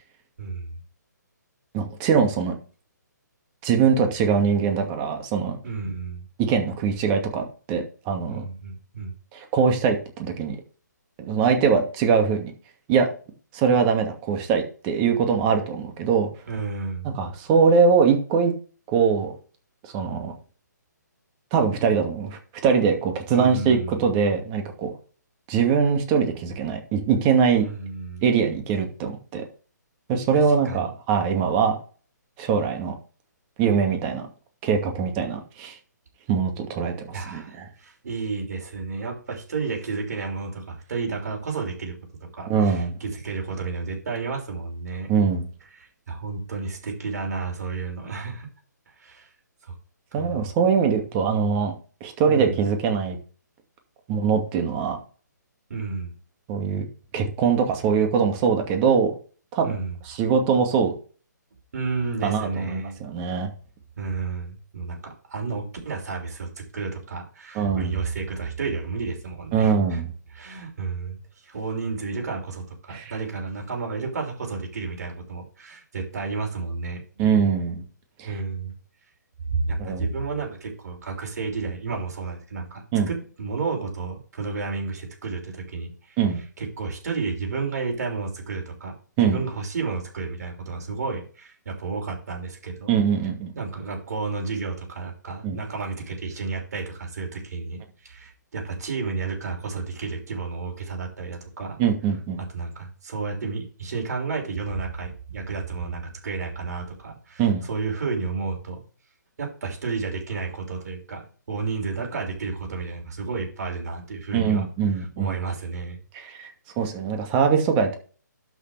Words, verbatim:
うん。もちろんその自分とは違う人間だから、そのうん。意見の食い違いとかって、あうん。の、うん。こうしたいって言った時に、その相手は違うふうに、いや、それはダメだ、こうしたいっていうこともあると思うけど、うん。なんかそれを一個一個、その、多分二人だと思う。二人でこう決う断していくことん。で、何かこう、自分一人で気づけない、い、いけなういエん。リアに行けるって思って、でそれをなん確かに。か、ああ、今は将来の夢みたいな、計画みたいなものと捉えてまいやすね。ー、いいですね。やっぱ一人で気づけないものとか、二人だからこそできることとか、うん。気づけることみたいなの絶対ありますもんね。うん。いや、本当に素敵だな、そういうの。そっそれでもか。そういう意味で言うと、あの、一人で気うん。づけないものっていうのは、うん。そういう結婚とかそういうこともそうだけど、多分うん。仕事もそうだうんですなと思いますね。よね。うん。もうなんか、あんな大きなサービスを作るとか、うん。運用していくとは一人では無理ですもんうね。ん。うん。大人数いるからこそとか、誰かの仲間がいるからこそできるみたいなことも絶対ありますもんね。うん。うん。やっぱ自うん。分もなんか結構学生時代、今もそうなんですけど、なんか作っ、うん。物事をプログラミングして作るって時に、うん。結構一人で自分がやりたいものを作るとか、自分が欲しいものを作るみたいなことがすごいやっぱ多かったんですけど、うん。うん。なんか学校の授業とかなんかうん。仲間見つけて一緒にやったりとかするときに、やっぱチームにやるからこそできる規模の大きさだったりだとか、うん。うん。うん。あとなんかそうやってみ一緒に考えて世の中に役立つものなんか作れないかなとか、うん。そういうふうに思うと、やっぱ一人じゃできないことというか、大人数だからできることみたいなのがすごいいっぱいあるなというふうにはうん。うん。うん。思いますね。そうですよね。なんかサービスとかやって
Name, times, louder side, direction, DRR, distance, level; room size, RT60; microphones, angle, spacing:
voice 1, 0.4-0.8 5.6-6.3 8.3-9.1 16.5-17.2 23.3-24.1 27.6-28.2 30.3-30.9 37.1-41.9 42.3-45.1 45.8-48.5 49.0-49.3 49.6-49.7 50.1-50.5 52.2-52.6 55.7-56.1 59.6-60.0 61.7-63.1 64.0-70.0 70.3-77.0 78.2-78.7 79.5-86.2 86.6-92.9 93.6-101.8 102.4-108.8 109.4-114.6 114.9-116.0, right 4 dB, 60° right, 1 dB, 5.9 m, -31 dB
voice 2, 1.7-2.5 3.6-5.6 6.4-8.4 9.3-10.6 11.2-12.5 12.9-13.1 13.5-16.3 17.0-18.5 18.9-19.4 19.8-20.3 21.5-24.9 25.5-27.7 28.2-29.4 30.1-31.8 32.4-32.9 33.6-34.3 34.6-35.8 36.3-37.7 42.5-42.9 45.1-45.5 50.1-51.7 52.0-53.2 54.1-55.0 56.5-56.8 57.1-59.1 59.5-59.8 60.1-60.9 62.2-63.5 67.5-68.0 69.5-70.1 72.9-73.1 77.2-77.8 78.2-78.3 79.8-80.1 82.9-83.1 86.2-86.4 89.2-89.4 92.9-93.5 95.4-95.6 101.8-102.4 107.4-107.6 114.3-115.3 116.1-117.9, right 6 dB, 25° right, 4 dB, 2.4 m, -22 dB
12.0 x 6.9 x 3.6 m, 0.39 s
figure-of-eight pair, 140°, 10 cm